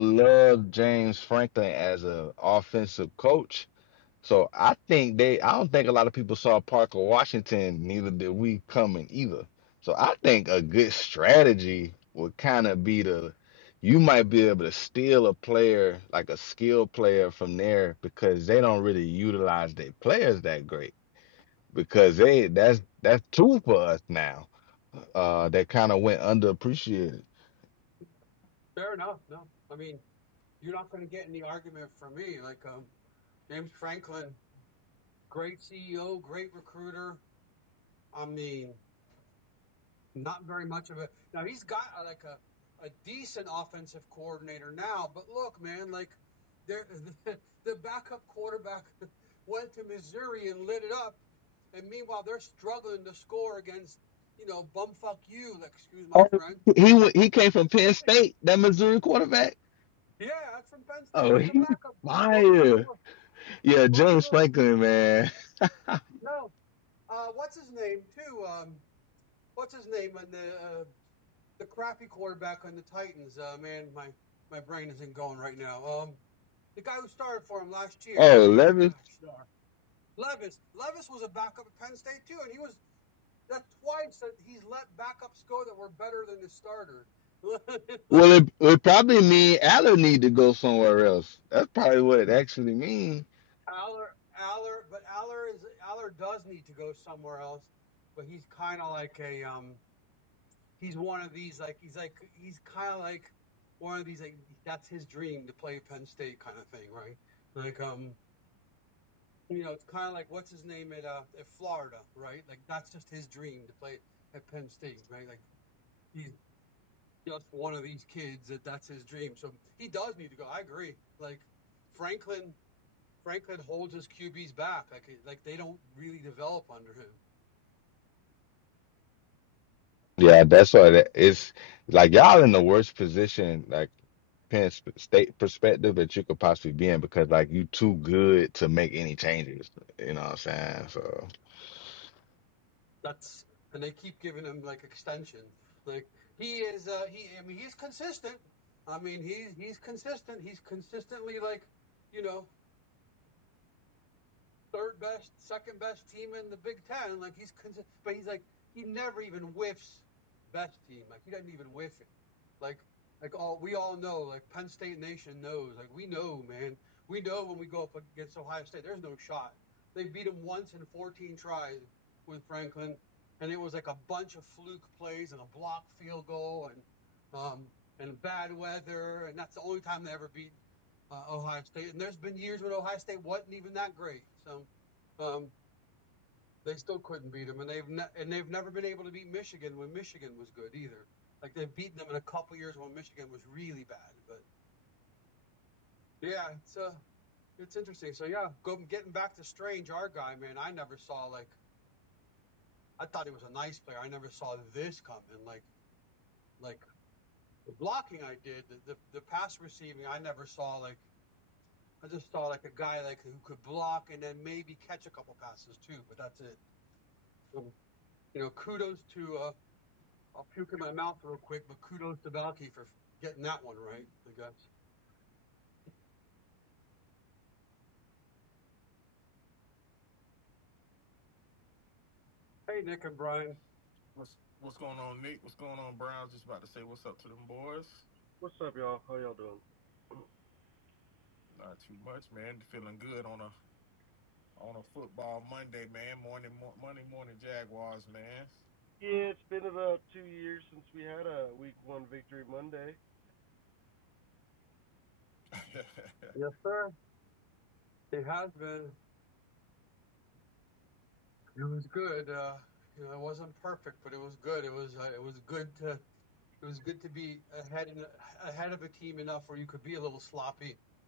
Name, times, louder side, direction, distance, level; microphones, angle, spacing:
voice 1, 0.0-3.6 4.3-9.4 9.9-11.9 12.2-13.3 13.8-20.9 21.8-24.4 25.1-27.2 56.2-56.3 56.7-59.5 61.1-61.7 62.1-62.8 63.4-66.0 78.2-78.9 88.1-93.2 130.2-133.9 134.5-134.8 135.1-139.6 140.0-141.2 141.6-142.0, left 19 dB, 85° left, 2.5 m, -21 dB
voice 2, 28.8-30.0 30.6-32.9 33.5-34.4 35.3-37.2 38.1-38.8 40.1-42.4 42.8-46.1 46.7-47.4 47.6-49.1 49.5-51.2 51.7-53.9 54.4-56.6 57.2-57.9 60.2-61.9 62.3-63.0 63.9-64.5 66.2-66.5 67.1-68.8 69.6-70.9 71.6-74.1 74.5-76.2 76.8-78.9 79.2-79.4 80.2-82.8 83.5-87.0 87.4-88.4 93.7-97.6 98.2-99.8 100.8-103.3 103.8-107.2 107.5-108.2 109.5-114.0 114.3-115.4 116.1-116.4 117.3-121.4 121.9-122.5 123.2-127.2 143.0-143.4 143.7-145.5 145.9-148.4 148.9-151.7 152.1-152.5 154.7-158.4 158.7-160.0 160.5-162.0 162.6-162.8 163.2-166.8 167.1-169.5 169.9-171.9 172.3-173.0 173.4-176.8 177.3-177.7 178.0-180.6 181.1-184.7 185.2-185.5 186.6-191.0 191.4-194.4 196.2-197.0 197.6-201.5 203.0-205.6 206.6-206.8 207.7-211.0 212.0-216.6 217.5-217.7 218.3-219.6 220.3-222.9 223.2-224.5 232.7-233.6 256.3-257.0 258.1-259.0 261.6-262.7 263.0-266.0 266.6-270.8, left 3 dB, 35° left, 5.0 m, -40 dB
voice 3, 234.2-238.1 241.5-243.6 244.6-248.6 255.5-256.4, left 5 dB, 50° left, 7.8 m, -47 dB
voice 4, 238.4-239.6 240.1-240.3 249.0-253.0, right 12 dB, 70° right, 2.3 m, -40 dB
omnidirectional pair, 4.6 m